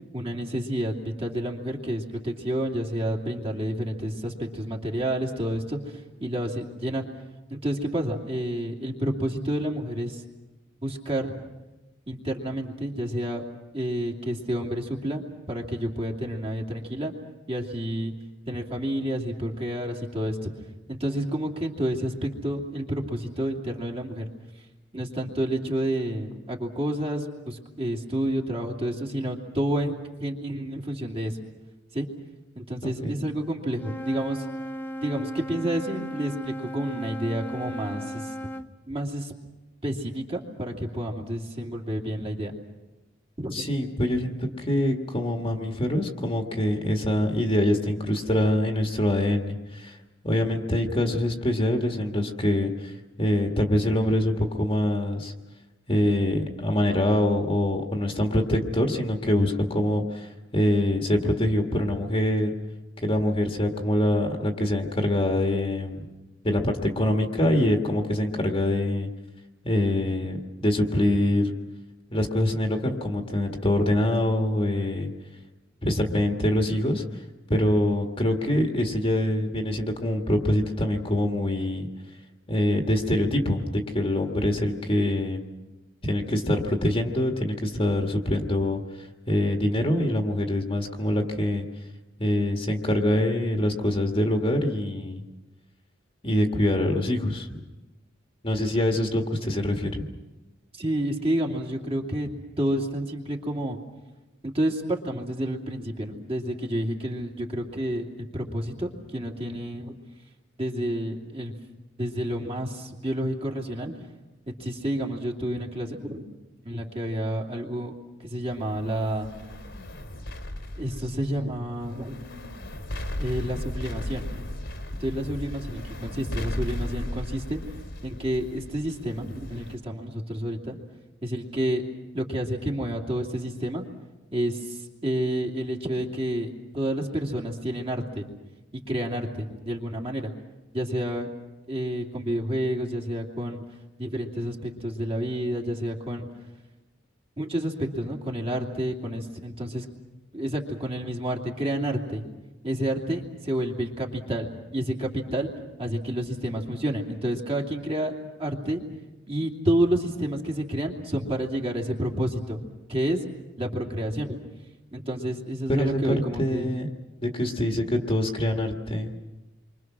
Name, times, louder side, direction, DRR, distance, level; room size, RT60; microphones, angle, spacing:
voice 1, 0.1-7.1 7.5-10.2 10.8-11.3 12.1-13.4 13.7-17.1 17.5-18.1 18.5-20.5 20.9-24.2 24.9-31.4 31.9-32.1 32.5-34.5 35.0-38.3 38.9-39.3 39.8-42.5 43.4-43.7 100.7-102.3 102.6-103.8 104.4-110.0 110.6-111.5 112.0-114.0 114.5-116.2 116.6-117.9 118.2-119.3 120.8-122.2 123.2-124.5 125.0-127.6 128.0-130.8 131.2-131.8 132.1-133.9 134.3-138.3 138.9-140.3 140.7-141.3 141.7-143.6 144.0-146.3 147.4-149.9 150.3-152.3 152.6-155.5 155.8-158.8 159.3-163.2 163.6-164.4 164.9-166.7, right 1 dB, 30° right, 0 dB, 2.7 m, -29 dB
voice 2, 32.8-33.2 43.5-50.0 50.2-52.9 53.2-55.3 55.9-62.5 63.0-66.1 66.4-69.1 69.6-71.5 72.1-75.1 75.8-77.0 77.5-81.9 82.5-83.6 83.9-85.4 86.0-88.8 89.3-91.7 92.2-95.2 96.2-97.6 98.4-100.1 165.7-166.0 166.4-166.9 167.2-169.2, left 1 dB, 30° left, 3 dB, 1.9 m, -24 dB
Wind instrument woodwind instrument, 33.7-38.7, equal, 10° left, 0.7 m, -36 dB
sound 1, 118.5-129.8, left 1 dB, 70° left, 2.7 m, -36 dB
28.5 x 24.5 x 6.2 m, 1.1 s
head